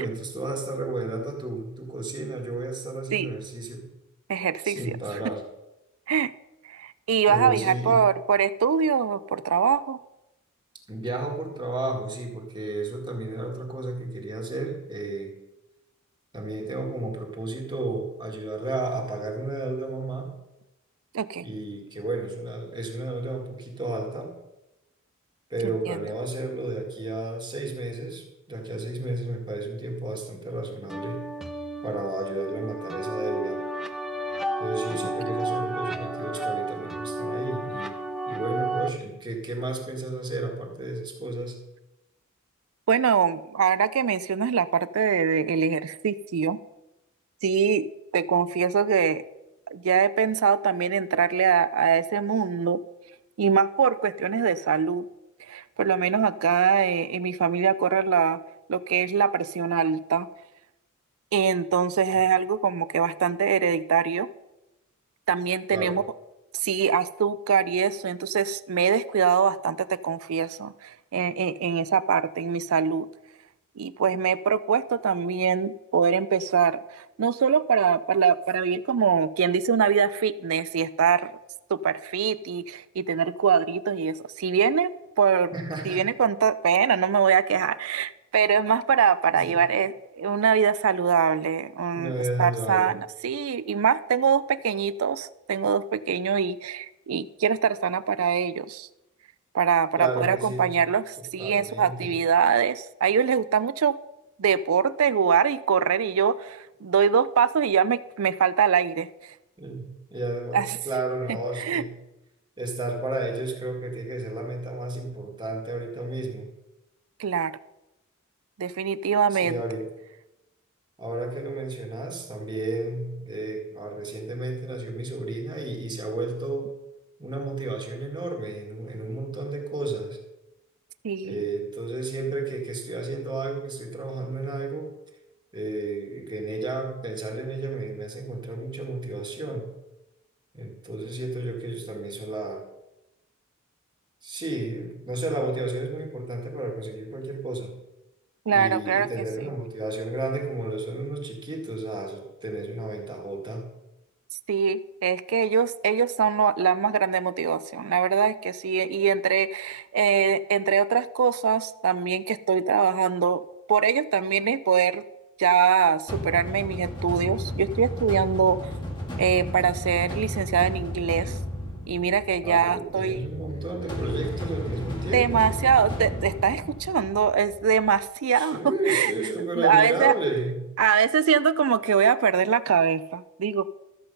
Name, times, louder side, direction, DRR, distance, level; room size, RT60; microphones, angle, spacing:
voice 1, 0.0-3.9 4.6-5.5 7.3-8.1 10.9-15.4 16.3-20.4 21.4-24.4 25.5-31.3 31.8-33.6 34.6-38.0 38.3-41.6 65.7-66.0 85.5-86.1 89.3-89.6 91.9-92.9 100.0-100.8 101.2-102.2 109.6-112.0 112.6-116.6 119.3-119.9 121.0-126.8 127.2-130.2 131.2-135.0 135.5-139.7 140.5-142.6 144.2-147.8 148.5-153.7 172.4-175.6 178.3-180.7, right 2 dB, 20° right, 1 dB, 1.9 m, -32 dB
voice 2, 4.3-4.8 6.1-6.3 6.7-10.0 21.1-21.4 25.9-26.0 42.9-46.6 47.4-49.2 49.7-52.8 53.4-55.0 55.5-58.4 58.7-60.3 61.3-64.3 65.3-66.0 66.6-73.1 73.8-81.3 81.7-84.9 85.2-85.5 85.8-92.1 92.4-98.9 99.5-104.0 104.4-109.1 110.5-110.8 111.6-111.8 117.2-117.5 118.6-119.6 131.0-131.4 148.5-149.2 154.5-163.4 163.7-165.0 165.4-168.7 169.2-171.4 171.9-173.2 175.1-179.1 179.6-180.1 180.8-183.7, right 7 dB, 75° right, 17 dB, 0.5 m, -23 dB
sound 1, 30.9-38.9, right 2 dB, ahead, 0.8 m, -32 dB
sound 2, 166.1-178.0, equal, 20° left, 1.8 m, -34 dB
13.5 x 7.8 x 5.4 m, 0.94 s
head